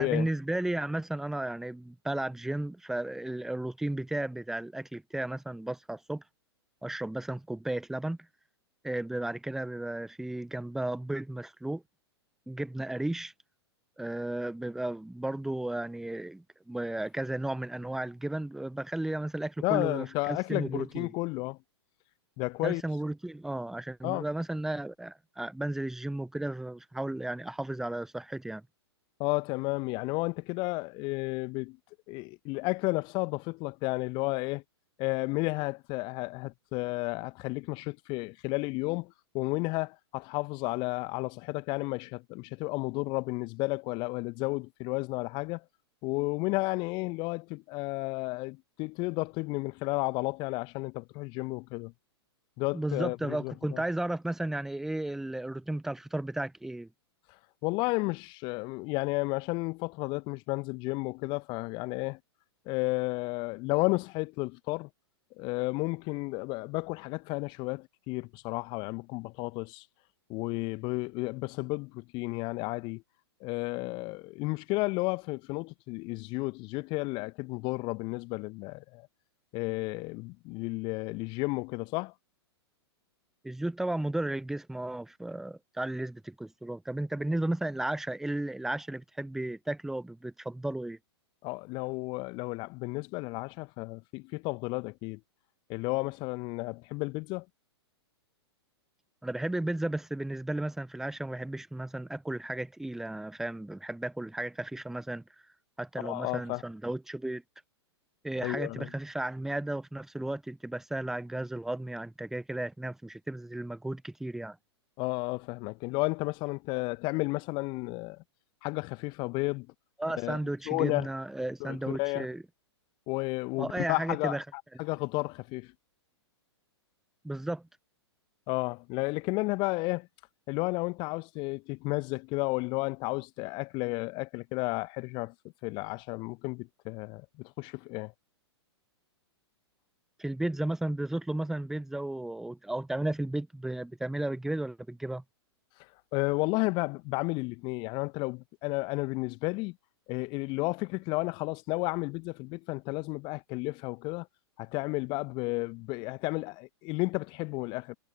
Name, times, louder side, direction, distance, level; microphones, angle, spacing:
voice 1, 0.0-6.2 6.8-8.2 8.8-11.8 12.5-13.3 14.0-21.1 22.6-28.6 52.7-56.9 83.4-91.0 99.2-105.2 105.8-107.4 108.2-114.6 120.0-122.4 123.6-124.4 127.2-127.6 140.2-145.2, right 1 dB, 5° right, 1.1 m, -34 dB
voice 2, 19.6-21.6 22.4-22.8 24.0-24.3 29.2-31.8 32.1-34.6 35.0-45.6 46.0-51.9 52.6-53.8 57.6-62.2 62.7-64.9 65.4-69.9 70.3-73.0 73.4-79.1 79.5-82.1 91.4-95.2 95.7-97.4 106.0-106.6 108.4-108.9 115.0-118.2 118.6-119.7 120.1-120.4 120.7-121.1 121.6-122.3 123.1-125.7 128.5-130.1 130.5-135.3 135.6-138.1 146.1-149.8 150.1-154.3 154.6-157.9, left 25 dB, 35° left, 1.9 m, -32 dB
figure-of-eight pair, 105°, 14 cm